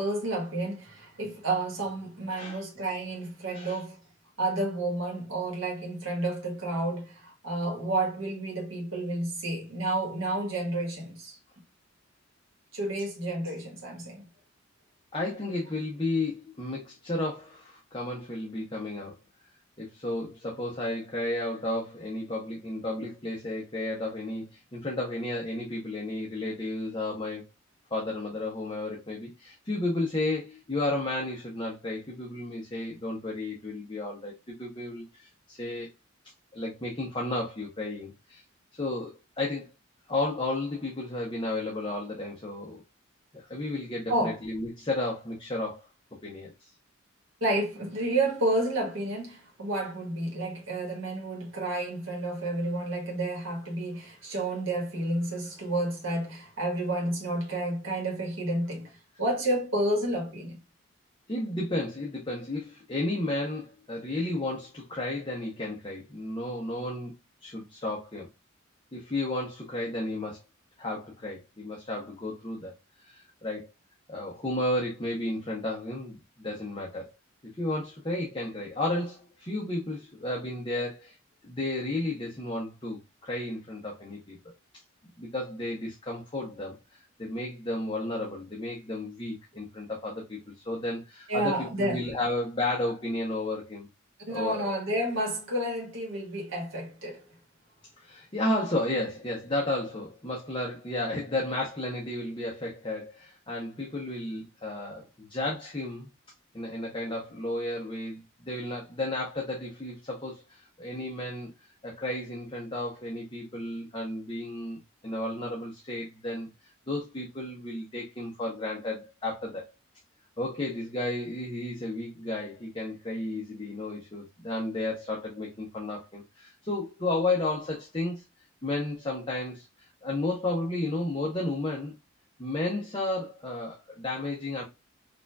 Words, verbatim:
personal opinion, if uh, some man was crying in front of other woman or like in front of the crowd, uh, what will be the people will say now? Now generations, today's generations, I'm saying. I think it will be mixture of comments will be coming out. If so, suppose I cry out of any public in public place, I cry out of any in front of any any people, any relatives or my father, mother, or whomever it may be. Few people say you are a man, you should not cry. Few people may say don't worry, it will be all right. Few people will say like making fun of you crying. So I think all all the people who have been available all the time. So yeah, we will get Oh, definitely mixture of mixture of opinions. like your personal opinion, what would be like uh, the men would cry in front of everyone, like they have to be shown their feelings as towards that everyone. It's not kind kind of a hidden thing. What's your personal opinion? It depends. It depends. If any man uh, really wants to cry, then he can cry. No, no one should stop him. If he wants to cry, then he must have to cry. He must have to go through that, right? Uh, whomever it may be in front of him doesn't matter. If he wants to cry, he can cry. Or else, few people have been there. They really doesn't want to cry in front of any people because they discomfort them. They make them vulnerable. They make them weak in front of other people. So then other Yeah, people will the have a bad opinion over him. no, Over no, their masculinity will be affected. yeah, also yes, yes, that also muscular. Yeah, their masculinity will be affected, and people will uh, judge him in a, in a kind of lower way. They will not. Then after that, if if suppose any man uh, cries in front of any people and being in a vulnerable state, then those people will take him for granted after that. Okay, this guy he he is a weak guy, he can cry easily, no issues. Then they have started making fun of him. So to avoid all such things, men sometimes, and most probably, you know, more than women, men's are uh, damaging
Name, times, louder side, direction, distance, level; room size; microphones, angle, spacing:
voice 1, 0.0-4.0 4.4-11.4 12.7-14.2 44.1-44.3 47.4-60.6 91.3-92.0 94.2-97.2, right 1 dB, 75° right, 1.3 m, -30 dB
voice 2, 2.3-2.6 3.5-3.8 15.1-19.2 19.8-27.4 27.9-34.3 34.6-35.9 36.5-38.4 38.8-39.7 40.1-42.8 43.5-45.8 46.2-46.7 61.3-67.1 67.4-68.3 68.9-70.4 70.8-72.7 73.0-73.7 74.1-77.1 77.6-81.2 81.4-84.4 85.2-86.8 87.2-91.5 91.8-93.9 94.3-94.8 98.0-106.1 106.5-119.7 120.4-128.2 128.6-129.6 130.0-131.9 132.4-134.6, left 2 dB, 25° left, 0.7 m, -33 dB
4.9 x 2.4 x 2.2 m
head